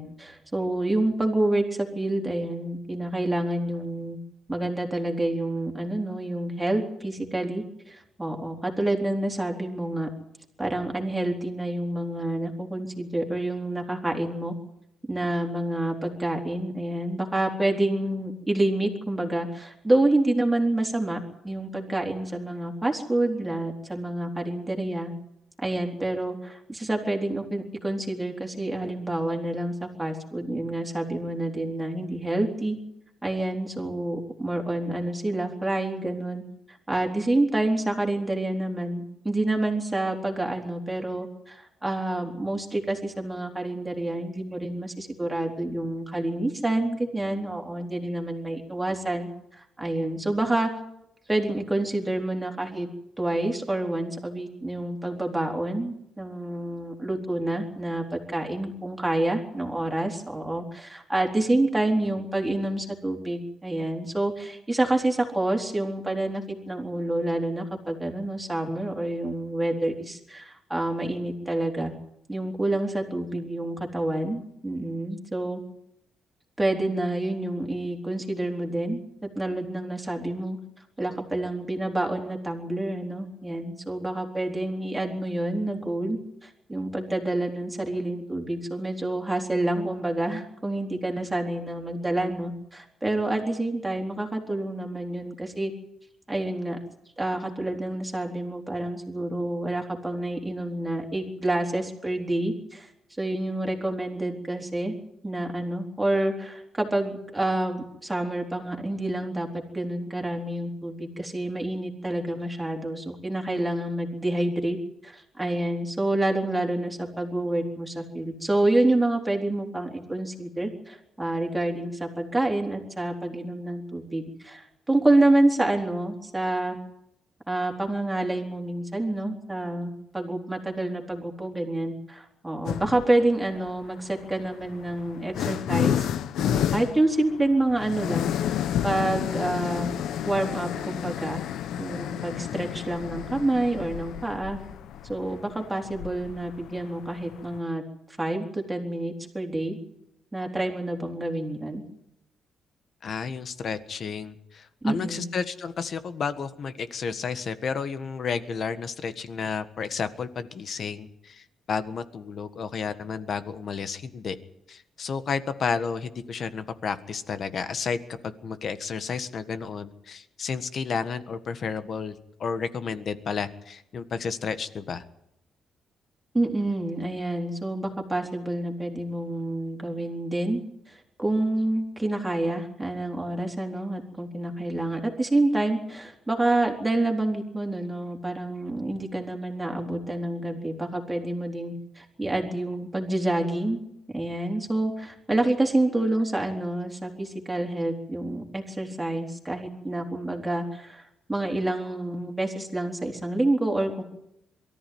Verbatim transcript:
So, yung pagwo-work sa field, ayan, kinakailangan yung maganda talaga yung ano 'no, yung health physically, oo. Katulad ng nasabi mo nga, parang unhealthy na yung mga nako-consider or yung nakakain mo na mga pagkain, ayan. Baka puwedeng i-limit kumbaga. Though hindi naman masama yung pagkain sa mga fast food, la sa mga karenderya, ayan. Pero isa sa puwedeng okon i-consider kasi halimbawa na lang sa fast food, yun nga sabi mo na din na hindi healthy, ayan. So, more on ano sila, fry, gano'n. At the same time sa karenderya naman, hindi naman sa pag-aano pero, ah, mostly kasi sa mga karenderya hindi mo rin masisigurado yung kalinisan, ganyan, oo, hindi rin naman maiiwasan, ayun. So, baka puwedeng i-consider mo na kahit twice or once a week yung pagbabaon ng luto na na pagkain kung kaya ng oras, oo. At the same time yung pag-inom sa tubig, ayan. So, isa kasi sa cause yung pananakit ng ulo lalo na kapag ano 'no, summer or yung weather is, ah, mainit talaga, yung kulang sa tubig yung katawan, mm. So, puwede na yun yung i-consider mo din at tulad ng nasabi mo, wala ka palang binabaon na tumbler ano, 'yan. So, baka puwedeng i-add mo yun na goal, yung pagdadala ng sariling tubig. So, medyo hassle lang kumbaga kung hindi ka nasanay na magdala 'no. Pero at the same time makakatulong naman yun kasi ayun nga, ah, katulad ng nasabi mo parang siguro wala ka pang naiinom na eight glasses per day. So, yun yung recommended kasi na ano or kapag, um, summer pa nga hindi lang dapat gano'n karami yung tubig kasi mainit talaga masyado. So, kinakailangang mag-dehydrate, ayan. So, lalong-lalo na sa pagwo-work mo sa field. So, yun yung mga puwede mo pang i-consider, ah, regarding sa pagkain at sa pag-inom ng tubig. Tungkol naman sa ano, sa, ah, pangangalay mo minsan 'no, sa pag-u matagal na pag-upo ganyan, oo. Baka puwedeng ano, mag-set ka naman ng exercise, kahit yung simpleng mga ano lang, pag, ah, warm up kumbaga, yung pag-stretch lang ng kamay or ng paa. So, baka possible na bigyan mo kahit mga five to ten minutes per day. Na-try mo na bang gawin 'yan? Ah, yung stretching. Um, Mm. nagse-stretch lang kasi ako bago ako mag-exercise, eh, pero yung regular na stretching na for example paggising, bago matulog o kaya naman bago umalis, hindi. So, kahit papaano hindi ko siya napa-practice talaga aside kapag mag-e-exercise na ganoon, since kailangan or preferable or recommended pala yung pagse-stretch, 'di ba? Mm, ayan. So, baka possible na puwede mong gawin din kung kinakaya, ah, ng oras ano at kung kinakailangan. At the same time, baka dahil nabanggit mo 'no 'no, parang hindi ka naman naabutan ng gabi, baka puwede mo ding i-add yung pagjo-jogging, ayan. So, malaki kasing tulong sa ano, sa physical health yung exercise kahit na kumbaga mga ilang beses lang sa isang linggo or kung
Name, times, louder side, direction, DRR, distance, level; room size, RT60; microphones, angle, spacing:
voice 1, 0.0-4.2 4.5-10.1 10.6-14.5 15.1-21.2 21.4-25.1 25.6-32.8 33.2-36.4 36.7-50.7 51.3-52.9 53.2-71.9 72.3-75.6 76.6-80.6 81.0-95.7 96.3-96.8 97.2-102.9 103.2-104.9 105.2-109.5 109.7-114.8 115.0-126.8 127.5-136.0 136.4-139.9 140.2-141.4 141.8-144.6 145.1-147.8 148.2-149.8 150.3-151.8 154.8-155.3 176.3-180.6 180.9-193.8 194.1-204.0, right 1 dB, 10° right, 1 dB, 3.9 m, -28 dB
sound 1, 132.6-133.1 134.1-147.6, left 10 dB, 85° left, 0.9 m, -31 dB
voice 2, 153.0-164.4 164.7-172.1 172.4-175.0, left 5 dB, 50° left, 11 dB, 1.6 m, -32 dB
23.0 x 14.0 x 9.5 m, 0.80 s
cardioid pair, 130°, 0 cm